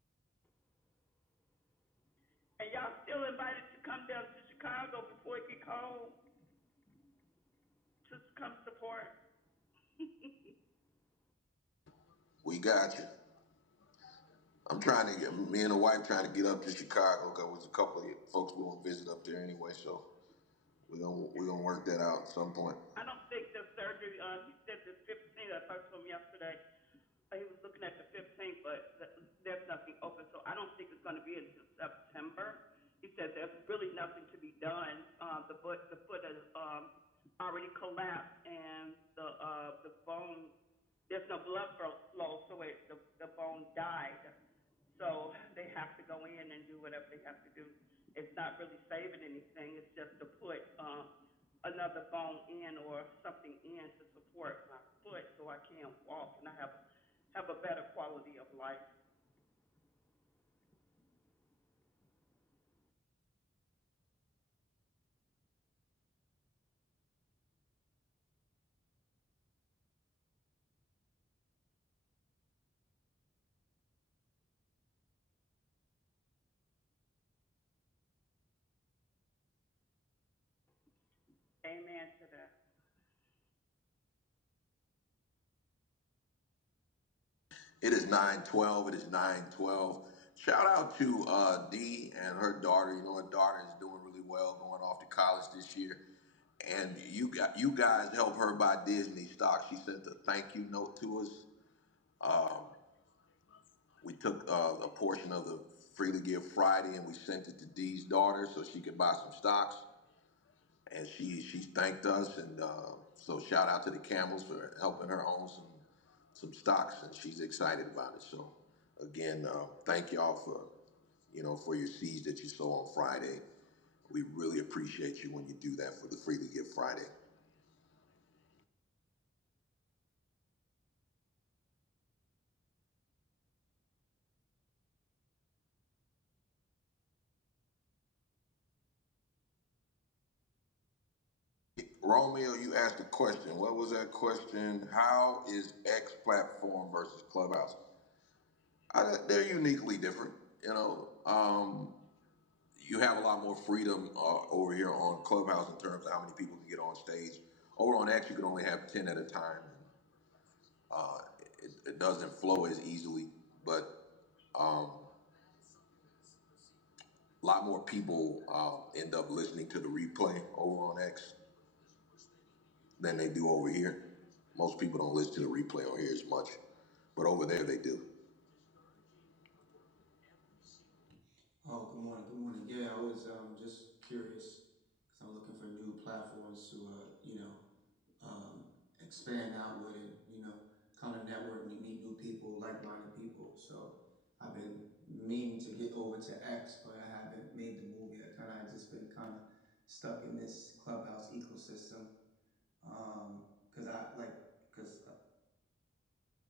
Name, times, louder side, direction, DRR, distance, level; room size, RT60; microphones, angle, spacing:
voice 1, 2.6-6.1 6.9-7.0 8.0-9.1 10.0-10.5 23.0-26.6 27.3-32.6 33.0-36.9 37.4-40.5 41.1-44.4 44.9-47.7 48.1-51.1 51.6-53.9 54.3-56.7 57.3-58.8 81.6-82.5, left 1 dB, 10° left, 5 dB, 0.4 m, -47 dB
voice 2, 12.4-13.1 14.0-14.2 14.7-20.0 20.9-22.8 87.5-90.0 90.4-96.0 96.6-101.4 102.2-102.7 104.0-105.6 106.0-109.8 110.9-115.8 116.4-118.5 119.0-120.6 121.3-123.4 124.1-127.1 141.8-147.7 148.9-150.3 150.6-151.9 152.8-157.4 157.8-159.7 160.9-161.3 161.6-163.3 163.6-163.8 164.5-164.9 167.4-171.3 173.0-174.0 174.5-176.6 177.2-178.0, left 4 dB, 70° left, 8 dB, 0.6 m, -35 dB
voice 3, 181.6-184.6 185.1-187.6 188.2-188.6 189.0-190.6 191.0-193.9 194.4-194.8 195.1-199.4 199.9-202.1 202.8-203.4 203.7-204.3 204.7-205.1, right 1 dB, 75° right, -3 dB, 3.1 m, -47 dB
17.5 x 5.9 x 2.5 m, 0.97 s
head